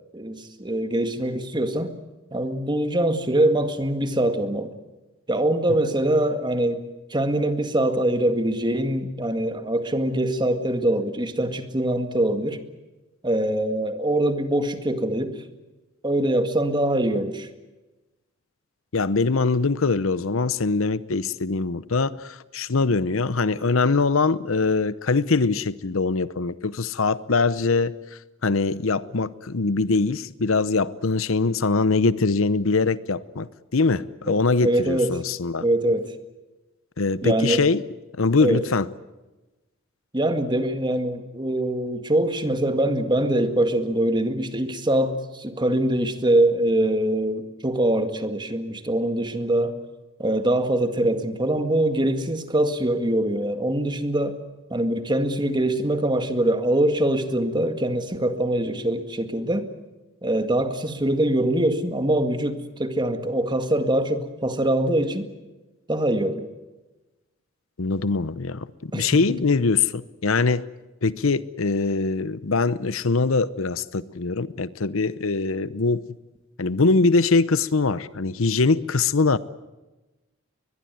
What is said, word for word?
e, geliştirmek istiyorsan yani bulacağın süre maksimum bir saat olmalı. Ya onda mesela hani kendine bir saat ayırabileceğin yani akşamın geç saatleri de olabilir, işten çıktığın anda da olabilir. Ee, Orada bir boşluk yakalayıp öyle yapsan daha iyi olur. Ya benim anladığım kadarıyla o zaman senin demek de istediğin burada şuna dönüyor. Hani önemli olan e, kaliteli bir şekilde onu yapamak. Yoksa saatlerce hani yapmak gibi değil. Biraz yaptığın şeyin sana ne getireceğini bilerek yapmak, değil mi? Ona Evet, getiriyorsun evet. aslında. Evet, evet. E, peki Yani şey, e, buyur evet. lütfen. Yani de, yani e, çoğu kişi mesela ben de ben de ilk başladığımda öyleydim. İşte iki saat kalemde işte e, çok ağır çalışayım. İşte onun dışında e, daha fazla ter atayım falan. Bu gereksiz kas yo- yoruyor yani. Onun dışında hani böyle kendi süre geliştirmek amaçlı böyle ağır çalıştığında kendini sakatlamayacak şe- şekilde e, daha kısa sürede yoruluyorsun ama vücuttaki yani o kaslar daha çok hasar aldığı için daha iyi oluyor. Anladım onu ya. Şey ne diyorsun? Yani peki e, ben şuna da biraz takılıyorum. E tabii e, bu hani bunun bir de şey kısmı var. Hani hijyenik kısmı da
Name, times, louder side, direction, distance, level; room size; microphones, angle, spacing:
voice 1, 0.1-2.0 2.3-4.7 5.3-6.8 7.1-12.6 13.2-15.4 16.0-17.5 34.3-34.4 34.6-35.1 35.6-36.2 37.2-37.7 38.4-38.6 40.1-49.7 50.2-54.4 54.7-59.7 60.2-65.3 65.9-66.5 68.9-69.2, right 1 dB, 20° right, 1.9 m, -23 dB
voice 2, 18.9-27.9 28.4-33.5 33.7-35.6 37.0-37.8 38.2-38.9 67.8-70.6 71.0-76.0 76.6-79.4, left 4 dB, 75° left, 0.8 m, -22 dB
22.0 x 22.0 x 9.4 m
head